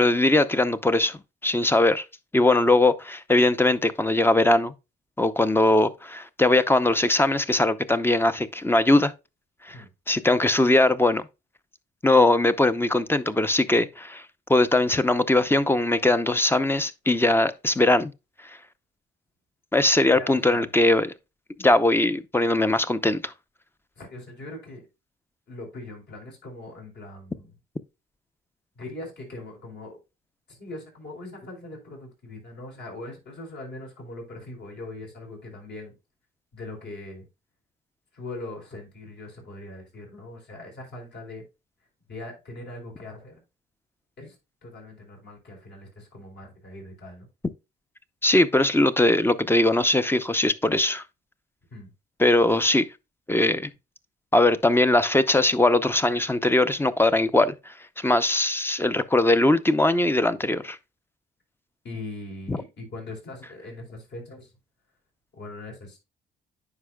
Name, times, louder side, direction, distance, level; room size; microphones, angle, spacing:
voice 1, 0.0-2.0 2.3-4.7 5.2-9.1 9.6-9.8 10.1-11.2 12.0-14.2 14.5-18.1 19.7-21.1 21.6-23.3 48.2-51.0 52.2-52.9 53.3-53.7 54.3-60.8 62.5-62.6, left 2 dB, 10° left, 0.6 m, -21 dB
voice 2, 20.2-20.7 24.0-24.8 25.5-27.5 28.7-30.0 30.5-35.9 36.5-37.3 38.1-41.4 42.1-43.4 44.2-44.4 44.6-47.3 51.7-51.9 61.8-64.5 65.3-66.0, left 2 dB, 60° left, 4.1 m, -41 dB
9.6 x 5.6 x 2.2 m
cardioid pair, 90°, 20 cm